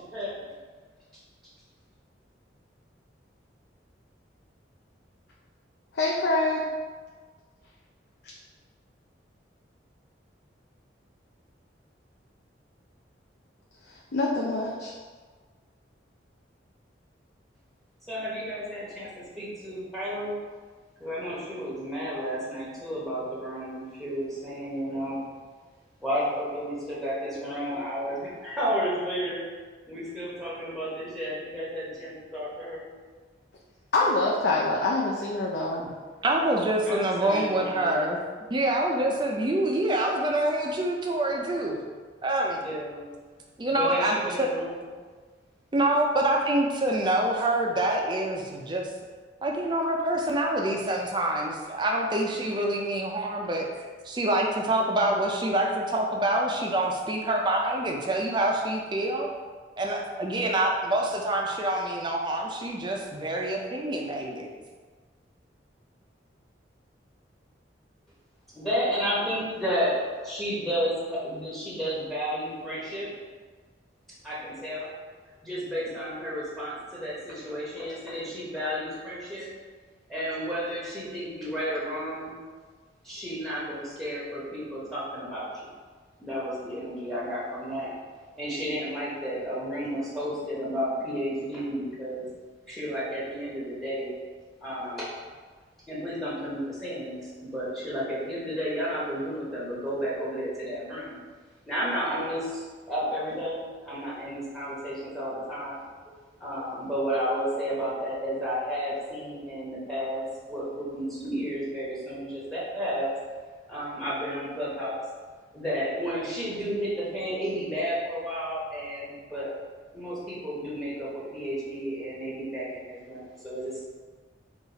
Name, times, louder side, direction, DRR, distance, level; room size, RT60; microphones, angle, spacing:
voice 1, 0.1-0.5 18.1-20.4 21.0-25.2 26.0-29.5 29.9-32.8 36.8-38.1 42.6-43.1 43.7-44.7 68.5-70.0 70.2-73.1 74.2-74.9 75.4-79.5 80.1-82.4 83.0-85.5 86.2-87.9 88.4-92.3 92.7-94.1 94.6-95.1 95.9-101.2 101.7-102.6 102.9-105.8 106.4-113.1 113.7-115.0 115.5-119.5 119.9-123.8, equal, ahead, -8 dB, 0.8 m, -32 dB
voice 2, 5.9-6.6 13.8-14.9 33.9-35.8, left 2 dB, 60° left, -3 dB, 0.4 m, -25 dB
voice 3, 36.2-38.2 38.5-41.8 42.2-42.6 43.6-44.5 45.7-48.9 49.4-53.7 54.0-59.3 59.8-64.5, right 1 dB, 25° right, 1 dB, 0.4 m, -26 dB
3.9 x 2.5 x 3.9 m, 1.5 s
head